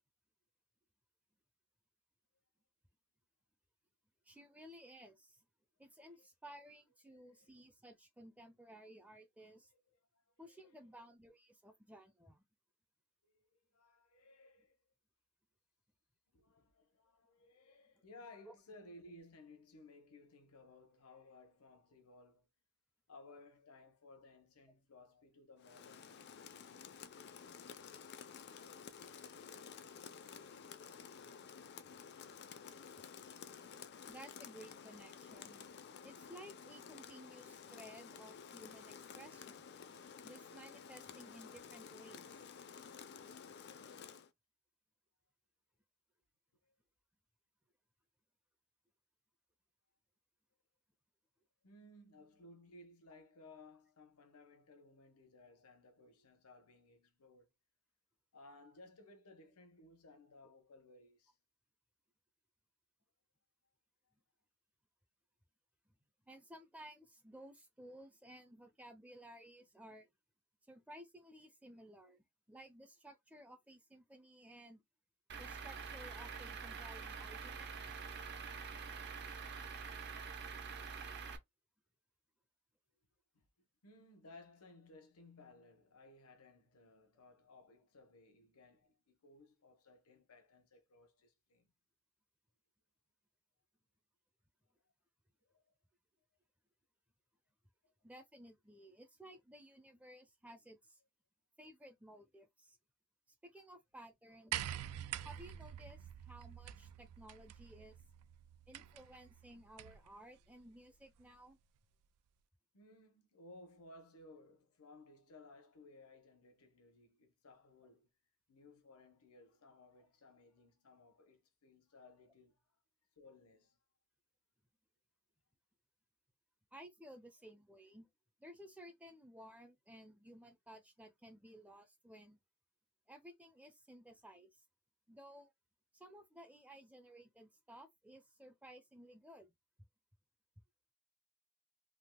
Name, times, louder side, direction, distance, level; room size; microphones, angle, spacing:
voice 1, 4.2-5.5 5.8-9.7 10.4-12.5 18.4-18.5 34.1-35.6 36.0-39.7 40.2-42.4 65.9-66.0 66.2-70.1 70.7-74.8 75.4-78.0 98.0-101.0 101.6-102.8 103.4-104.7 105.2-108.0 108.7-111.6 126.7-128.1 128.4-132.4 133.1-134.6 135.1-135.5 135.9-139.5, right 1 dB, 5° right, 0.4 m, -57 dB
voice 2, 6.7-7.5 9.7-10.9 13.2-14.8 16.3-22.5 23.1-26.2 26.4-26.8 51.6-57.5 58.3-61.4 83.3-83.5 83.8-91.7 95.5-95.6 97.8-97.9 112.7-118.1 118.5-122.6 123.2-123.8, left 2 dB, 80° left, 0.9 m, -60 dB
Rain, 25.6-44.3, left 6 dB, 50° left, 0.4 m, -53 dB
Truck / Idling, 75.3-81.4, right 5 dB, 50° right, 0.6 m, -46 dB
sound 1, 104.5-110.1 111.2-111.3, right 11 dB, 90° right, 0.3 m, -46 dB
3.4 x 2.7 x 2.2 m
head